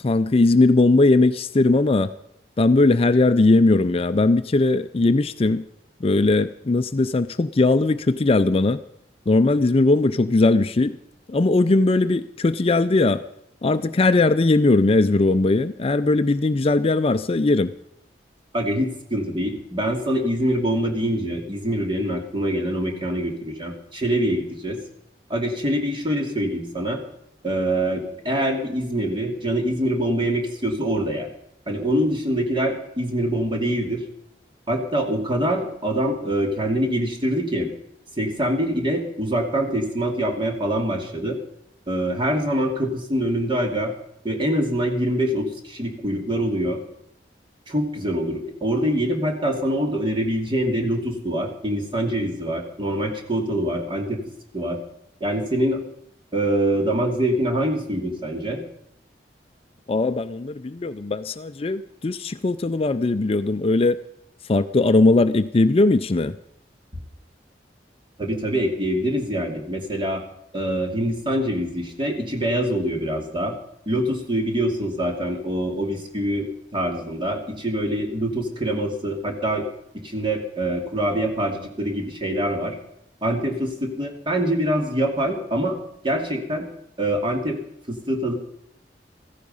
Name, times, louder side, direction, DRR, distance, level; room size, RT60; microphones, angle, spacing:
voice 1, 0.0-2.1 2.6-5.6 6.0-8.8 9.3-11.0 11.3-13.2 13.6-17.7 59.9-64.0 64.5-66.3, left 2 dB, 35° left, 11 dB, 0.5 m, -19 dB
voice 2, 18.5-24.8 25.3-27.0 27.4-31.3 31.7-34.0 34.7-37.7 38.2-41.4 41.9-43.9 44.2-46.8 47.7-54.2 54.5-54.8 55.2-55.8 56.3-58.6 68.2-70.2 70.5-73.5 73.9-79.7 80.0-82.8 83.2-85.8 86.0-86.7 87.0-87.6 87.9-88.3, right 1 dB, 30° right, 2 dB, 2.7 m, -24 dB
15.5 x 15.0 x 5.5 m, 0.76 s
head